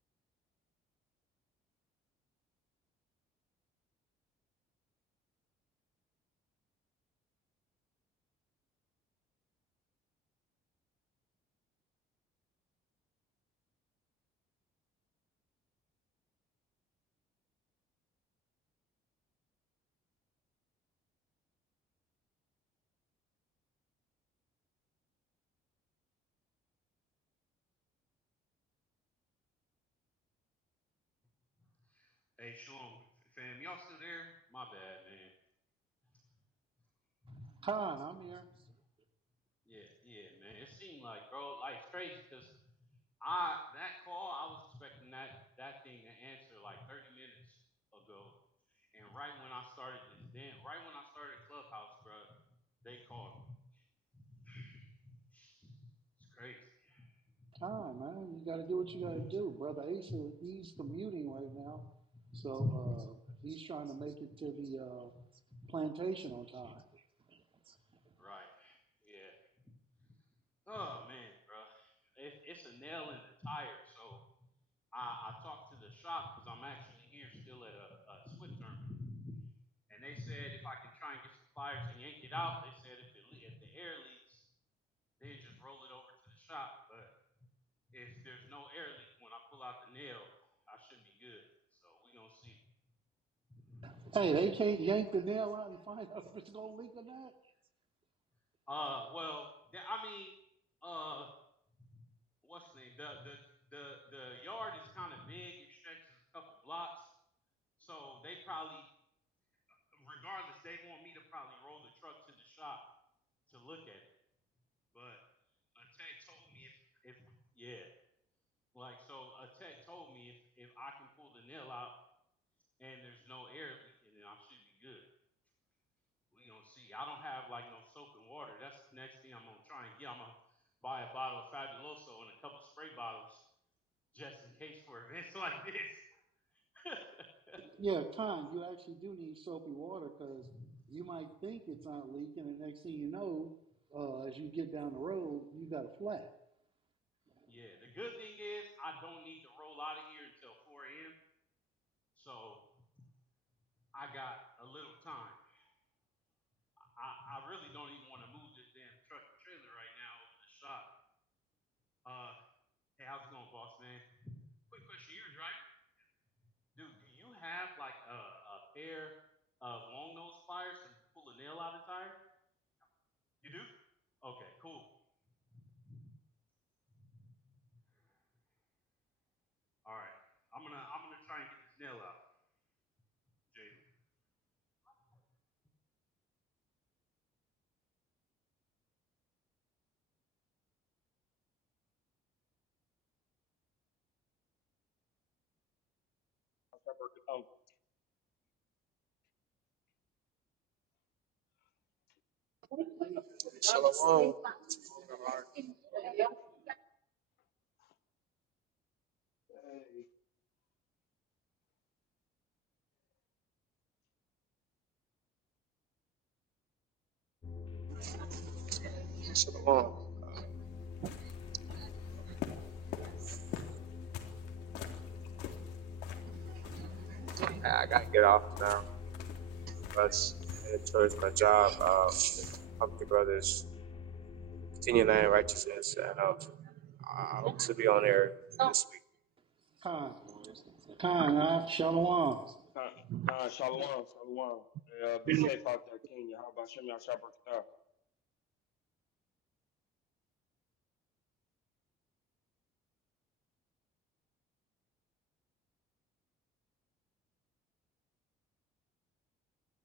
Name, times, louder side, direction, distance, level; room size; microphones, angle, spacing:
voice 1, 32.4-35.3 37.2-37.5 38.5-38.7 39.7-42.5 43.2-47.6 47.9-48.3 48.9-52.4 52.8-53.8 54.1-55.9 56.2-57.1 57.6-58.0 58.9-59.4 60.1-60.2 60.8-61.0 61.3-61.9 62.3-63.0 64.0-64.1 65.1-65.2 65.5-65.7 66.6-66.8 68.2-69.3 69.7-69.8 70.7-74.2 74.9-79.5 79.9-84.4 85.2-87.1 87.9-90.3 90.7-91.4 91.7-92.6 93.5-94.1 98.7-99.5 99.7-100.3 100.8-101.3 101.8-102.1 102.4-103.4 103.7-107.1 107.8-108.9 109.7-112.8 113.5-114.0 114.9-115.2 115.7-117.9 118.7-121.9 122.8-125.0 126.3-130.3 130.8-133.4 134.1-136.0 136.7-137.6 140.4-140.9 147.5-151.1 152.2-152.6 153.0-153.1 153.9-155.7 156.8-160.8 162.0-162.4 163.0-164.5 164.7-165.7 166.8-169.1 169.6-172.1 173.4-173.7 174.2-174.8 175.5-176.1 177.0-177.2 179.8-180.1 180.5-182.2 183.5-183.8, left 1 dB, 10° left, 4.2 m, -48 dB
voice 2, 37.6-38.4 57.6-61.8 62.3-63.0 63.4-65.1 65.7-67.0 67.7-67.8 93.8-97.3 137.8-140.5 140.9-143.5 143.9-146.3 239.8-242.6, right 5 dB, 30° right, 2.7 m, -37 dB
voice 3, 196.9-197.4 209.5-210.1 242.8-247.7, left 14 dB, 75° left, 1.0 m, -40 dB
voice 4, 202.7-203.2 203.6-206.3 206.7-206.8 217.9-219.9 220.3-220.5 221.0-221.2 221.7-221.9 223.3-223.4 226.5-228.8 229.9-230.3 230.6-232.5 232.8-233.6 234.8-236.7 237.0-238.8 243.1-243.3 245.3-245.5, right 13 dB, 65° right, 1.0 m, -30 dB
sound 1, 217.4-235.6, left 5 dB, 30° left, 3.3 m, -45 dB
sound 2, 220.3-233.2, left 9 dB, 90° left, 3.8 m, -48 dB
27.5 x 15.0 x 9.2 m
cardioid pair, 110°, 17 cm